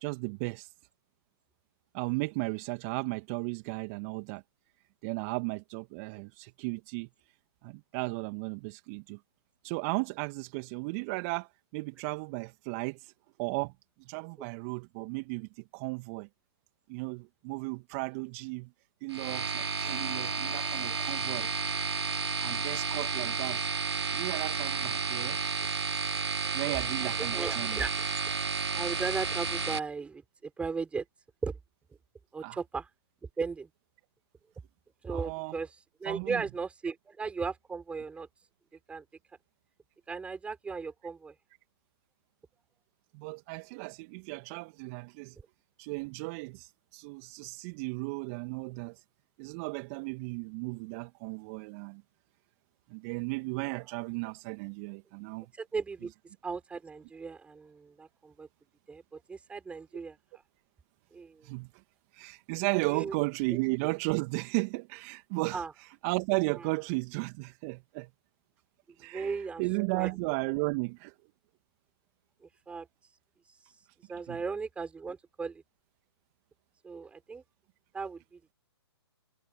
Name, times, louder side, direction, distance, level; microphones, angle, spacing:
voice 1, 0.0-0.7 1.9-4.4 5.0-7.1 7.6-9.2 9.6-13.1 13.4-13.7 14.1-16.3 16.9-18.7 19.0-21.5 22.4-23.7 24.1-25.4 26.5-27.8 32.4-32.6 35.1-35.6 36.1-36.4 43.1-45.4 45.8-49.0 49.4-52.0 52.9-55.5 61.4-61.7 62.1-68.1 69.0-71.1 74.3-74.4, right 30 dB, 30° right, 2.2 m, -35 dB
sound 1, 19.1-29.8, right 4 dB, 75° right, 2.6 m, -32 dB
voice 2, 27.2-27.9 28.7-31.1 31.4-31.5 32.3-32.9 33.4-33.7 35.0-35.7 36.0-38.3 38.9-39.0 40.1-41.3 55.6-56.1 56.4-58.5 58.9-60.2 61.1-61.5 62.9-63.1 65.5-65.7 69.1-69.6 69.9-70.1 72.4-72.9 74.1-75.6 76.8-77.4 77.9-78.5, right 5 dB, 10° right, 5.2 m, -36 dB
figure-of-eight pair, 130°, 14 cm